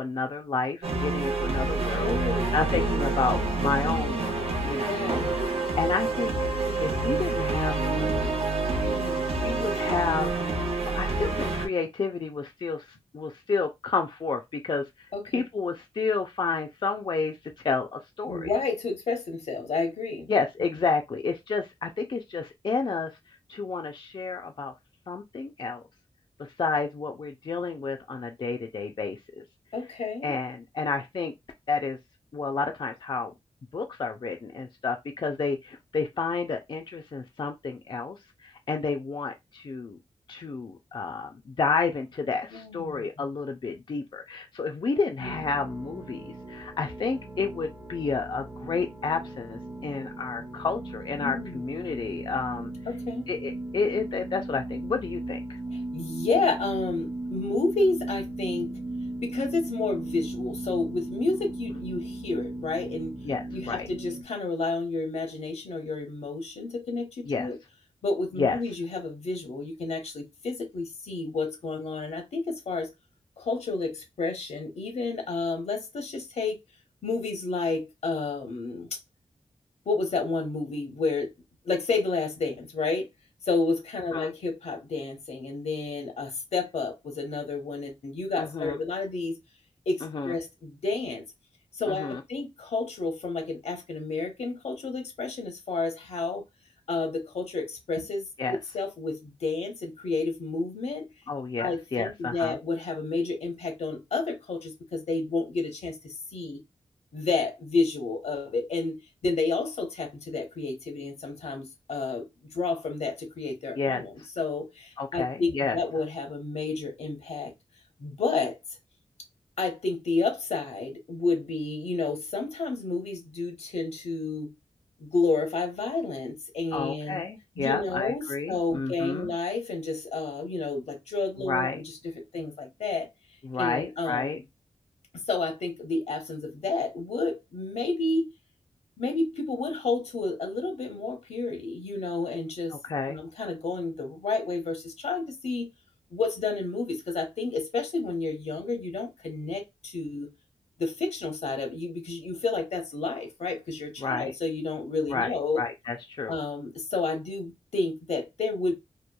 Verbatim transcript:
another life, getting into another world. I'm thinking about my own world, you know. And I think if we didn't have music, we would have, I think the creativity will still will still come forth because okay. people will still find some ways to tell a story. Right, to express themselves. I agree. Yes, exactly. It's just, I think it's just in us to want to share about something else besides what we're dealing with on a day-to-day basis. Okay. And and I think that is, well, a lot of times how books are written and stuff, because they they find an interest in something else and they want to to um, dive into that story a little bit deeper. So if we didn't have movies, I think it would be a, a great absence in our culture, in our community. Um, okay. It, it, it, it, that's what I think. What do you think? Yeah, um, movies, I think, because it's more visual. So with music, you you hear it, right? And yes, you have right. to just kind of rely on your imagination or your emotion to connect you to yes. it. But with yes. movies, you have a visual. You can actually physically see what's going on. And I think as far as cultural expression, even um, let's let's just take movies like um, what was that one movie where, like, Save the Last Dance, right? So it was kind of like hip hop dancing, and then a uh, Step Up was another one, and You Got uh-huh. Served. A lot of these expressed uh-huh. dance. So uh-huh. I think cultural, from like an African American cultural expression, as far as how uh, the culture expresses yes. itself with dance and creative movement. Oh yes, I think yes, uh-huh. that would have a major impact on other cultures because they won't get a chance to see that visual of it, and then they also tap into that creativity and sometimes uh draw from that to create their yes. own. So okay. I think yes. that would have a major impact. But I think the upside would be, you know, sometimes movies do tend to glorify violence and okay. yeah, you know, I agree. So mm-hmm. gang life and just uh you know, like drug lords right. and just different things like that. Right, and, um, right. So I think the absence of that would maybe, maybe people would hold to a, a little bit more purity, you know, and just okay. um, kind of going the right way versus trying to see what's done in movies. Because I think, especially when you're younger, you don't connect to the fictional side of you because you feel like that's life, right? Because you're a child, right. so you don't really right. know. Right, that's true. Um, so I do think that there would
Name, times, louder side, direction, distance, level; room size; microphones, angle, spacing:
voice 1, 0.0-5.0 5.8-6.5 6.8-8.3 9.4-10.3 10.9-12.8 13.1-14.8 15.3-17.3 17.6-18.5 20.3-23.1 23.5-24.7 25.1-25.8 26.6-29.2 30.2-31.3 31.7-32.0 32.3-33.3 33.7-38.2 38.4-40.0 40.3-52.7 53.3-55.4 63.2-63.9 67.3-67.5 68.4-68.6 84.1-84.3 88.4-88.8 90.0-90.3 91.9-92.2 98.4-98.6 101.3-102.6 113.8-114.0 115.0-115.8 126.7-129.3 131.5-131.8 133.4-134.4 142.7-143.2 154.0-154.3 155.1-156.3, left 4 dB, 45° left, 0.4 m, -30 dB
sound 1, 0.8-11.7, right 3 dB, 65° right, 0.7 m, -27 dB
voice 2, 1.9-2.5 4.9-5.3 8.9-9.2 15.1-15.4 18.3-20.3 29.7-30.3 42.5-43.2 45.2-45.4 51.2-51.6 52.9-53.3 55.9-58.7 59.2-63.2 63.5-67.6 68.0-72.9 73.4-76.6 77.0-79.0 79.9-81.3 81.6-83.1 83.5-89.4 89.9-91.2 91.7-96.4 96.9-101.1 101.6-106.6 107.1-112.3 112.5-117.5 118.0-118.6 119.6-124.5 125.0-127.2 127.5-133.1 133.6-134.3 135.1-138.2 139.0-142.8 143.1-145.7 146.1-150.3 150.8-155.6 156.3-158.7, left 3 dB, 85° left, 0.9 m, -30 dB
sound 2, 45.2-64.2, right 2 dB, 20° right, 0.6 m, -37 dB
2.8 x 2.2 x 2.2 m
wide cardioid pair, 85°, 11 cm